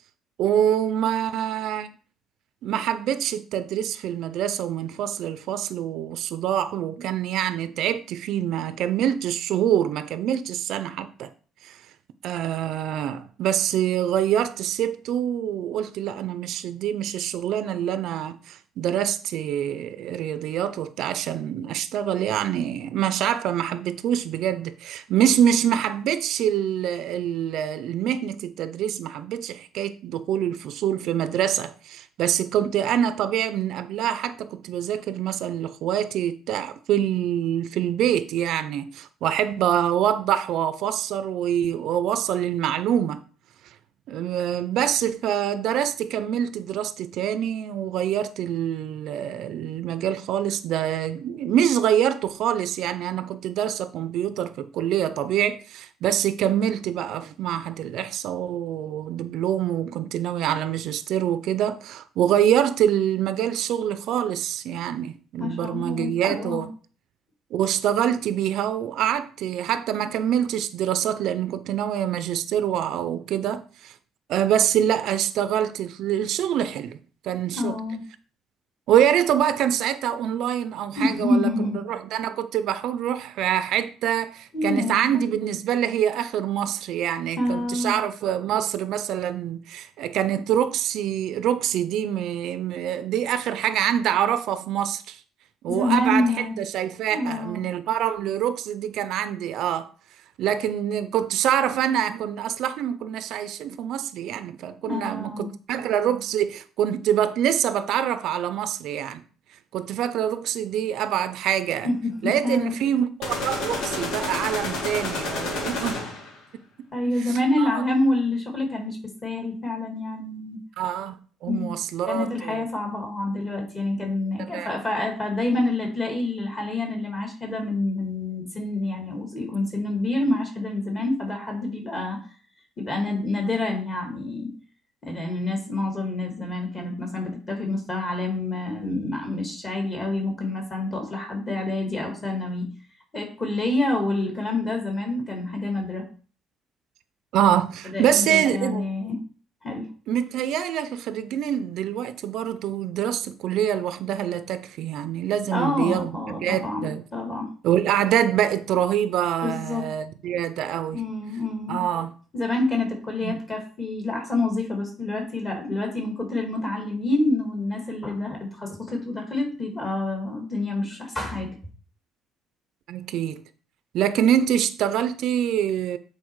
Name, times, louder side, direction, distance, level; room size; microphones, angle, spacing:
voice 1, 0.4-1.9 2.6-11.3 11.6-11.8 12.2-43.2 44.1-66.7 67.5-73.9 74.3-77.0 77.2-77.7 78.9-95.2 95.6-99.9 100.4-109.2 109.7-111.9 112.2-116.1 117.2-117.7 120.8-122.6 124.5-124.7 147.3-148.9 150.1-157.0 157.6-161.0 161.7-162.1 163.2-163.4 172.9-173.4 173.9-176.0, right 10 dB, 65° right, 0.5 m, -25 dB
voice 2, 65.4-66.6 77.6-78.0 81.0-81.8 84.5-85.0 87.4-88.0 95.7-96.5 97.1-97.6 104.8-105.5 111.8-112.7 116.9-120.6 121.4-121.7 122.1-132.2 132.8-134.5 135.0-142.7 143.1-146.1 147.8-149.2 149.6-149.9 155.5-157.5 159.4-159.8 160.9-161.8 162.3-171.6, left 2 dB, 20° left, 2.2 m, -27 dB
sound 1, 113.2-116.4, left 2 dB, 85° left, 2.1 m, -30 dB
8.5 x 4.2 x 4.7 m
cardioid pair, 165°, 0 cm